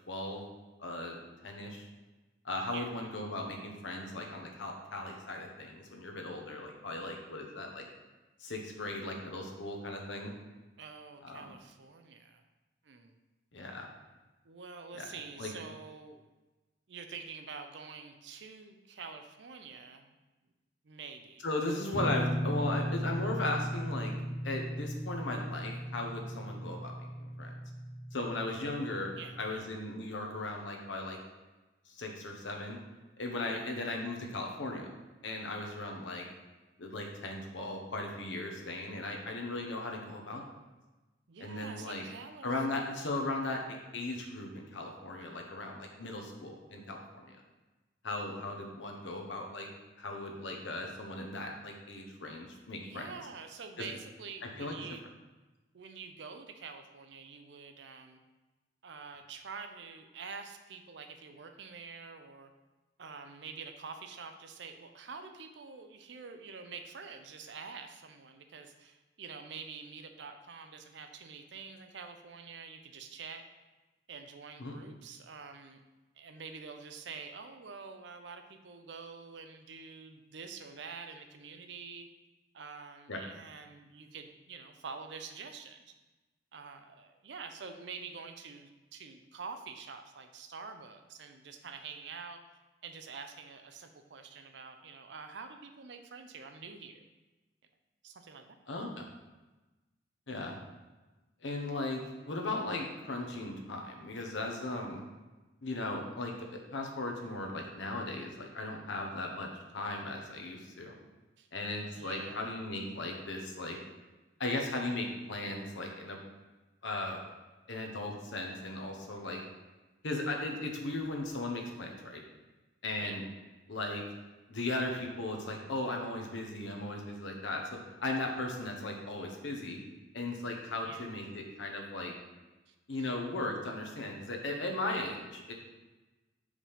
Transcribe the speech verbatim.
twelve, uh, ten-ish. Uh, how would Yeah. one go about making friends, like, on the Cal Cali side of things when you're a bit older? Like, probably, like, what is that, like, sixth grade, like, middle school kinda thing? Oh, Um California. Hmm. Yeah. Well, let's Yeah, see. like So you're thinking about going to California, maybe. So this is what I've well, I I'm more of asking, like, at this point in my life, how would someone go about making friends? So when I was younger, Yeah. I was in New York around, like, by, like, six or seven, and when I Yeah. and then I moved to California, and I was around, like like, ten, twelve, quite a few years staying, and I I didn't really know how to go about things. And Yeah, then, so like, around that so California. around that a age group in California, like, around, like, middle school in California, how how did one go about, like how would, like, uh, someone in that, like, age range make friends? Yeah, so 'Cause basically I feel when like it's you different. when you go to California, you would um uh try to ask people, like, if you're working there, or um maybe at a coffee shop, just say, well, how do people here, you know, make friends? Just ask someone, because you know, maybe meetup dot com doesn't have too many things in California. You could just chat and join Mhm. groups, um and maybe they'll just say, oh, well, a lot of people go and do this or that in the community, um Right. and you could, you know, follow their suggestions. uh yeah, so maybe going to to coffee shops like Starbucks and just kind of hanging out and just asking a, a simple question about, you know, uh, how do people make friends here? I'm new here, you know, something like that. Oh, okay. Yeah. And, like, what about, like, crunching time? Because as, um, you know, like, uh, fast forward to more, like, nowadays, like, I don't have that much time as I used to. And it's like, how do you make, like, this, like I guess, how do you make plans, like, in a uh, an adult sense and also, like 'cause I it it's weird when someone makes plans, right? Yeah. And, like, the other people, it's like, "Oh, I'm always busy, I'm always busy," like that. So, I'm that person that's, like, always busy, and it's like how Yeah. to make it kind of, like, you know, work to understand 'cause at at at my age, it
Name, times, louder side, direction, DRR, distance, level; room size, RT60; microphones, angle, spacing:
voice 1, 0.1-0.4 0.8-1.8 2.4-7.8 8.4-10.3 11.2-11.5 13.5-13.9 15.0-15.1 15.4-15.5 21.4-24.1 24.4-26.9 27.2-27.5 28.1-29.1 29.4-31.2 31.9-32.8 33.2-34.9 35.2-36.3 36.8-40.4 41.4-42.0 42.4-47.3 48.0-49.7 50.0-53.1 53.8-53.9 54.4-54.7 74.6-74.8 83.1-83.2 98.7-99.1 100.3-100.6 101.4-105.0 105.6-110.9 111.5-113.8 114.4-116.2 116.8-117.3 117.7-119.4 120.0-122.2 122.8-123.2 123.7-124.0 124.5-129.8 130.1-132.1 132.9-135.5, left 2 dB, 80° left, 1 dB, 0.9 m, -37 dB
voice 2, 2.7-3.1 10.8-12.4 12.8-13.1 14.4-16.2 16.9-20.2 20.8-21.5 29.1-29.7 33.5-33.8 41.3-42.5 42.7-43.0 52.8-55.0 55.7-58.2 58.8-62.5 63.0-73.4 74.1-75.8 76.2-82.1 82.5-85.9 86.5-92.4 92.8-97.0 98.0-98.6 111.4-111.5 111.9-112.5 123.0-123.2 130.8-131.1 132.7-133.1, right 5 dB, 70° right, 6 dB, 0.5 m, -47 dB
sound 1, 21.9-29.5, equal, 5° left, 0.5 m, -37 dB
4.9 x 3.4 x 5.6 m, 1.1 s
head